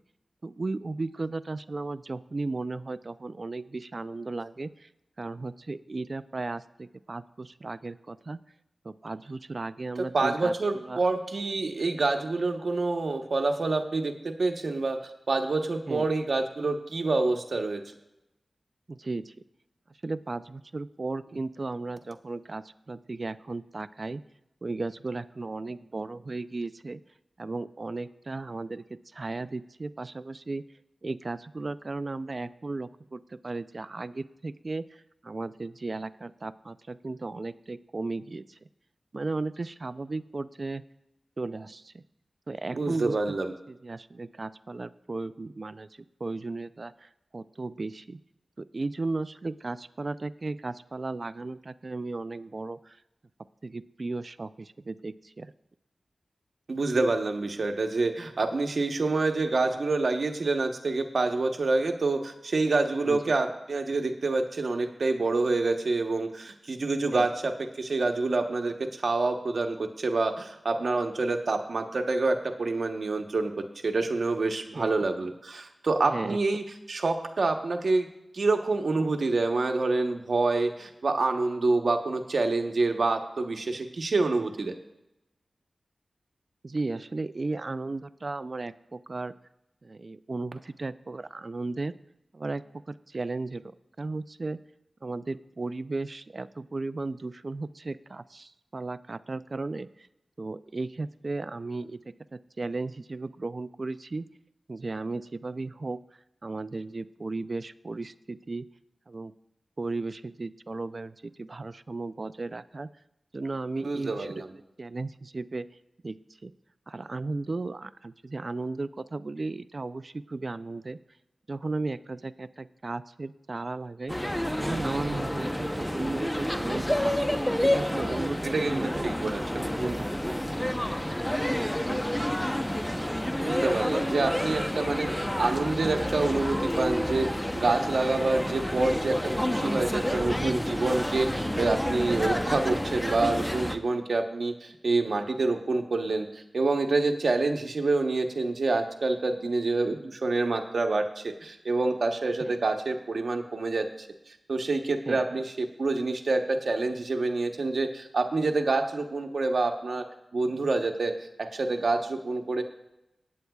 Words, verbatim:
তো ওই অভিজ্ঞতাটা আসলে আমার যখনই মনে হয় তখন অনেক বেশি আনন্দ লাগে। কারণ হচ্ছে এটা প্রায় আজ থেকে পাঁচ বছর আগের কথা। তো পাঁচ বছর আগে তো আমরা যে পাঁচ বছর গাছগুলা পর কি এই গাছগুলোর কোনো ফলাফল আপনি দেখতে পেয়েছেন? বা পাঁচ বছর হ্যাঁ, পর এই গাছগুলোর কি বা অবস্থা রয়েছে? জি, জি। আসলে পাঁচ বছর পর কিন্তু আমরা যখন গাছগুলার দিকে এখন তাকাই, ওই গাছগুলো এখন অনেক বড় হয়ে গিয়েছে এবং অনেকটা আমাদেরকে ছায়া দিচ্ছে। পাশাপাশি এই গাছগুলোর কারণে আমরা এখন লক্ষ্য করতে পারি যে আগের থেকে আমাদের যে এলাকার তাপমাত্রা কিন্তু অনেকটাই কমে গিয়েছে। মানে অনেকটা স্বাভাবিক পর্যায়ে চলে আসছে। তো এখন বুঝতে বুঝতে পারলাম। পারছি যে আসলে গাছপালার প্রয় মানে যে প্রয়োজনীয়তা কত বেশি। তো এইজন্য আসলে গাছপালাটাকে গাছপালা লাগানোটাকে আমি অনেক বড় সবথেকে প্রিয় শখ হিসেবে দেখছি আরকি। বুঝতে পারলাম বিষয়টা যে আপনি সেই সময়ে যে গাছগুলো লাগিয়েছিলেন আজ থেকে পাঁচ বছর আগে, তো সেই জি, গাছগুলোকে আপনি আজকে দেখতে পাচ্ছেন অনেকটাই বড় হয়ে গেছে এবং কিছু, কিছু হ্যাঁ, গাছ সাপেক্ষে সেই গাছগুলো আপনাদেরকে ছাওয়াও প্রদান করছে বা আপনার অঞ্চলের তাপমাত্রাটাকেও একটা পরিমাণ নিয়ন্ত্রণ করছে। এটা শুনেও বেশ হ্যাঁ, ভালো লাগলো। তো হ্যাঁ, আপনি এই একদম। শখটা আপনাকে কিরকম অনুভূতি দেয়? মানে ধরেন ভয় বা আনন্দ বা কোনো চ্যালেঞ্জের বা আত্মবিশ্বাসের কিসের অনুভূতি দেয়? জি, আসলে এই আনন্দটা আমার এক প্রকার আ এই অনুভূতিটা এক প্রকার আনন্দের, আবার এক প্রকার চ্যালেঞ্জেরও। কারণ হচ্ছে আমাদের পরিবেশ এত পরিমাণ দূষণ হচ্ছে গাছপালা কাটার কারণে। তো এই ক্ষেত্রে আমি এটাকে একটা চ্যালেঞ্জ হিসেবে গ্রহণ করেছি যে আমি যেভাবেই হোক আমাদের যে পরিবেশ পরিস্থিতি এবং পরিবেশের যে জলবায়ুর যে একটি ভারসাম্য বজায় রাখার জন্য আমি এই বুঝতে বিষয়টাকে পারলাম। একটা চ্যালেঞ্জ হিসেবে দেখছি। আর আনন্দ আ আর যদি আনন্দের কথা বলি, এটা অবশ্যই খুবই আনন্দের। যখন আমি একটা জায়গায় একটা গাছের চারা লাগাই, তখন আমার মনে হয় যে অন্য কেউ অনেক পাশে আছে এবং অন্য কেউ এটা কিন্তু আমার ঠিক বলেছেন। গুণগান গাচ্ছে। বুঝতে পারলাম যে আপনি একটা মানে আনন্দের একটা অনুভূতি পান যে গাছ লাগাবার যে পর যে একটা খুশি হয় যে একটা নতুন জীবনকে এ আপনি রক্ষা করছেন বা নতুন জীবনকে আপনি এই মাটিতে রোপণ করলেন এবং এটা যে চ্যালেঞ্জ হিসেবেও নিয়েছেন যে আজকালকার দিনে যেভাবে দূষণের মাত্রা বাড়ছে এবং তার সাথে, সাথে হ্যাঁ, গাছের পরিমাণ কমে যাচ্ছে। তো সেই ক্ষেত্রে হ্যাঁ, আপনি সে পুরো জিনিসটা একটা চ্যালেঞ্জ হিসেবে নিয়েছেন যে আপনি যাতে গাছ রোপণ করে বা আপনার বন্ধুরা যাতে একসাথে গাছ রোপণ করে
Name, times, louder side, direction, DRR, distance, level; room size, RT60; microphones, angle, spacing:
voice 1, 0.4-4.9 5.2-8.4 8.8-11.0 15.9-16.1 18.9-19.3 20.0-24.2 24.6-27.0 27.4-30.6 31.0-38.6 39.1-40.8 41.4-42.0 42.5-45.9 46.2-48.2 48.6-53.0 53.6-55.5 63.0-63.4 67.1-67.3 74.7-74.9 76.1-76.4 86.6-89.3 89.8-91.9 92.3-94.6 95.0-100.1 100.4-104.3 104.7-106.0 106.4-108.7 109.1-109.3 109.8-112.9 113.3-114.4 114.8-115.7 116.0-116.5 116.9-121.0 121.5-124.2 124.6-129.2 129.5-130.6 131.8-132.0 152.4-152.5 155.1-155.2, right 3 dB, 55° right, 14 dB, 0.4 m, -35 dB
voice 2, 10.1-15.0 15.3-17.8 42.7-43.5 56.7-73.5 73.8-78.1 78.3-84.7 113.8-114.5 128.4-128.8 129.0-129.7 133.4-160.0 160.3-162.6, right 3 dB, 75° right, 5 dB, 1.0 m, -27 dB
sound 1, 124.1-143.8, equal, 10° left, 0.8 m, -29 dB
19.5 x 8.5 x 2.3 m, 0.92 s
cardioid pair, 45°, 0 cm